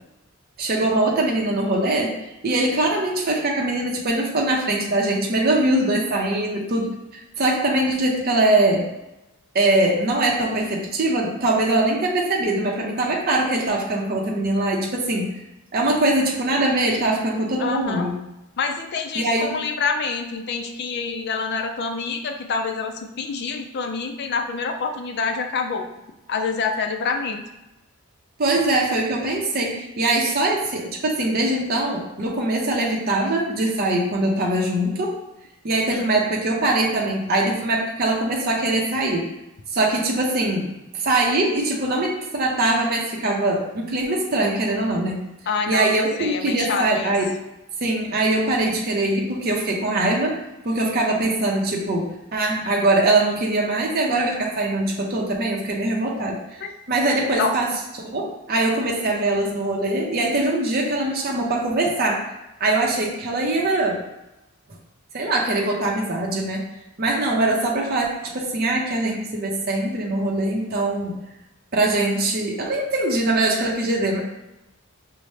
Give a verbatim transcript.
Chegou uma outra menina no rolê, e ele claramente foi ficar com a menina, tipo, ele não ficou na frente da gente, mas eu vi os dois saindo e tudo. Só que também do jeito que ela é, é, não é tão perceptiva, talvez ela nem tenha percebido, mas pra mim tava claro que ele tava ficando com outra menina lá, e tipo assim, é uma coisa, tipo, nada a ver, ele tava ficando com todo Aham. mundo. Mas entende E isso como aí, livramento, entende que ela não era tua amiga, que talvez ela se fingiu de tua amiga e na primeira oportunidade acabou. Às vezes é até livramento. pois é, foi o que eu pensei. E aí só esse, tipo assim, desde então, no começo ela evitava de sair quando eu tava junto. E aí teve uma época que eu parei também. Aí teve uma época que ela começou a querer sair. Só que, tipo assim, sair e, tipo, não me tratava, mas ficava um clima estranho, querendo ou não, né? Ai, E aí não, eu eu sei, não é muito queria chato sair. isso. Aí, sim, aí eu parei de querer ir porque eu fiquei com raiva. Porque eu ficava pensando, tipo, ah, agora ela não queria mais e agora vai ficar saindo onde que eu tô também? Eu fiquei meio revoltada. Mas aí depois passou, aí eu comecei a ver elas no rolê, e aí teve um dia que ela me chamou pra conversar. Aí eu achei que ela ia, sei lá, querer voltar à amizade, né? Mas não, era só pra falar, tipo assim, ah, que a gente se vê sempre no rolê, então, pra gente. Eu nem entendi, na verdade, o que ela quis dizer.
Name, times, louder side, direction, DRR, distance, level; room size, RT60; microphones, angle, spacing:
voice 1, 0.6-2.2 2.4-6.9 7.4-8.9 9.5-15.3 15.7-18.2 19.1-19.6 28.4-35.1 35.6-39.3 39.7-40.7 40.9-45.2 45.7-47.3 47.8-50.4 50.6-56.4 56.9-57.7 58.0-62.3 62.6-64.0 65.1-66.6 67.0-71.2 71.7-74.2, right 2 dB, 45° right, -2 dB, 0.6 m, -22 dB
voice 2, 17.6-18.1 18.6-25.9 26.3-27.4 35.9-36.1 45.5-47.2 56.6-56.7 57.4-57.6, left 4 dB, 50° left, 4 dB, 0.4 m, -27 dB
5.3 x 2.0 x 3.1 m, 0.95 s
head